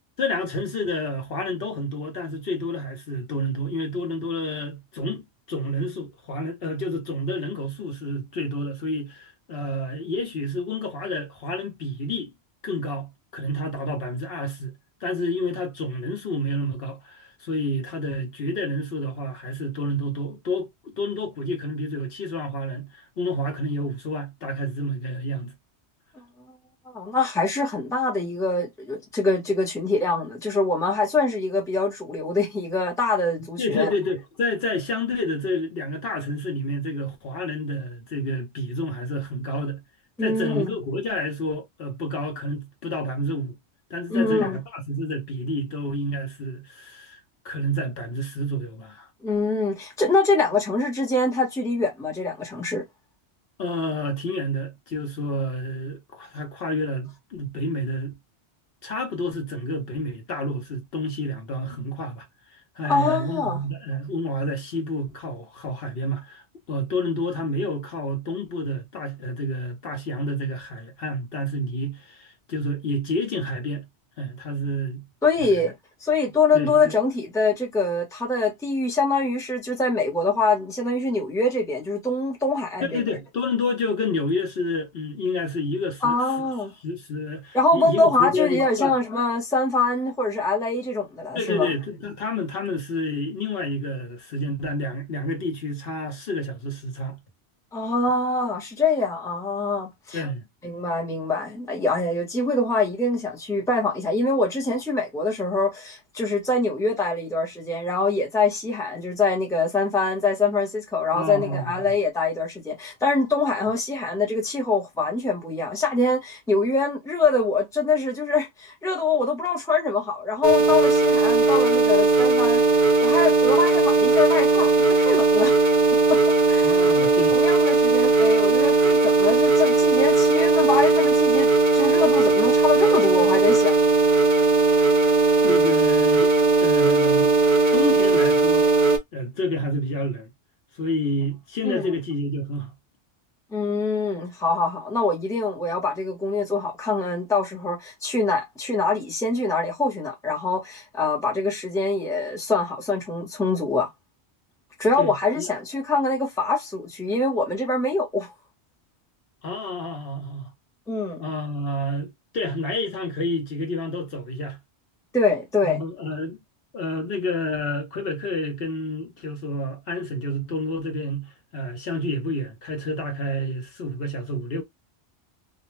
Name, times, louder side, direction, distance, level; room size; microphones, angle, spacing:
voice 1, 0.2-12.3 12.6-14.7 15.0-25.5 33.6-39.8 40.2-43.6 43.9-47.2 47.4-49.1 53.6-58.2 58.8-73.9 74.2-75.0 75.4-75.6 76.5-77.0 82.8-86.2 86.8-88.9 91.3-97.2 100.1-100.4 111.1-111.8 126.6-127.4 135.4-136.3 136.6-137.3 137.7-138.7 139.1-140.3 140.7-142.7 155.0-155.5 159.4-160.5 161.2-164.6 165.6-166.4 166.7-174.6, left 1 dB, 60° left, 0.9 m, -29 dB
voice 2, 26.9-33.9 40.2-40.7 44.1-44.6 49.2-52.8 62.8-63.6 75.2-75.7 76.0-83.2 86.0-86.7 87.5-91.7 97.7-100.3 100.6-125.5 126.5-131.5 131.7-133.8 141.6-141.9 143.5-153.9 154.8-158.3 160.9-161.2 165.1-165.8, left 3 dB, 5° left, 0.7 m, -24 dB
sound 1, 120.4-139.0, right 3 dB, 50° right, 0.6 m, -18 dB
2.5 x 2.1 x 3.0 m
omnidirectional pair, 1.2 m